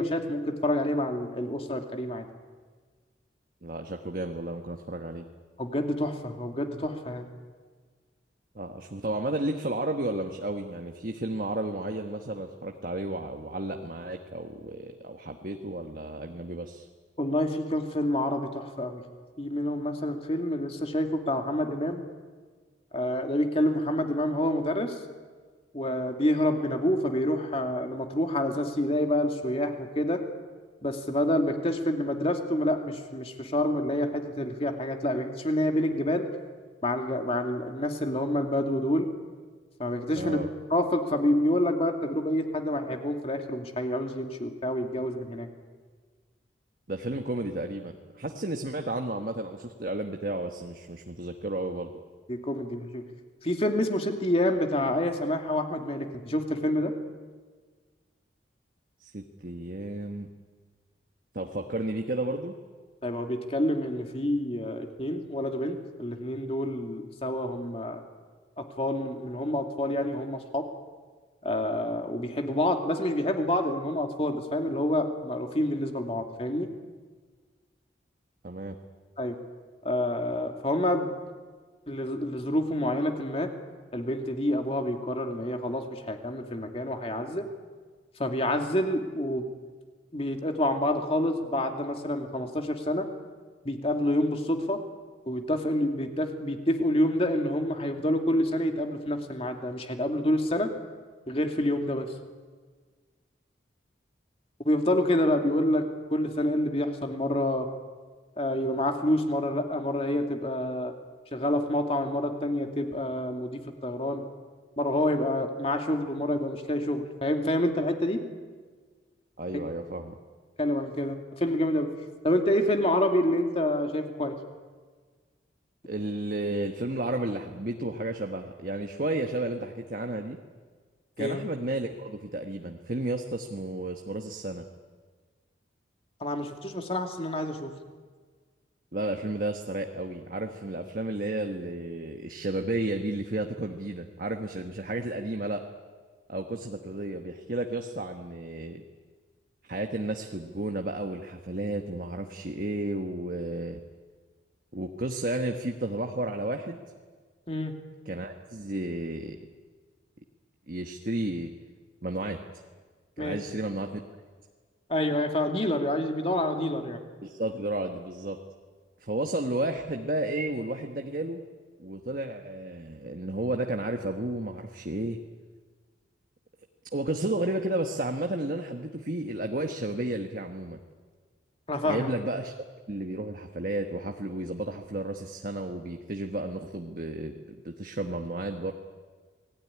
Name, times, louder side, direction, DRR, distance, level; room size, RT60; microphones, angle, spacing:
voice 1, 0.0-2.2 5.6-7.2 17.2-19.0 19.4-22.0 22.9-25.0 25.7-30.2 30.8-36.2 36.8-39.1 39.8-40.4 40.7-45.5 52.3-53.0 53.4-56.9 63.0-68.0 68.6-70.6 71.4-76.7 79.2-79.4 79.8-81.2 81.9-83.5 83.9-87.5 88.2-89.5 90.1-93.1 93.6-94.8 95.3-100.7 101.3-102.1 104.6-105.8 106.1-107.7 108.4-110.9 111.3-114.3 114.8-118.2 120.6-121.9 122.2-124.3 131.2-131.4 136.2-137.7 157.5-157.7 163.2-163.4 164.9-167.0 181.7-182.1, left 1 dB, 30° left, 4 dB, 2.5 m, -28 dB
voice 2, 3.6-5.2 8.5-16.9 40.2-40.5 46.9-51.9 59.0-60.3 61.3-62.6 78.4-78.8 119.4-120.2 125.9-130.4 131.2-134.7 138.9-145.6 146.3-148.8 149.7-153.8 154.7-156.8 158.1-159.4 160.7-161.5 162.0-162.4 163.2-164.0 167.2-168.4 169.0-171.4 171.8-175.2 176.9-180.8 181.8-182.5 182.9-188.7, right 1 dB, 50° right, 4 dB, 1.3 m, -32 dB
29.0 x 19.0 x 9.9 m, 1.5 s
head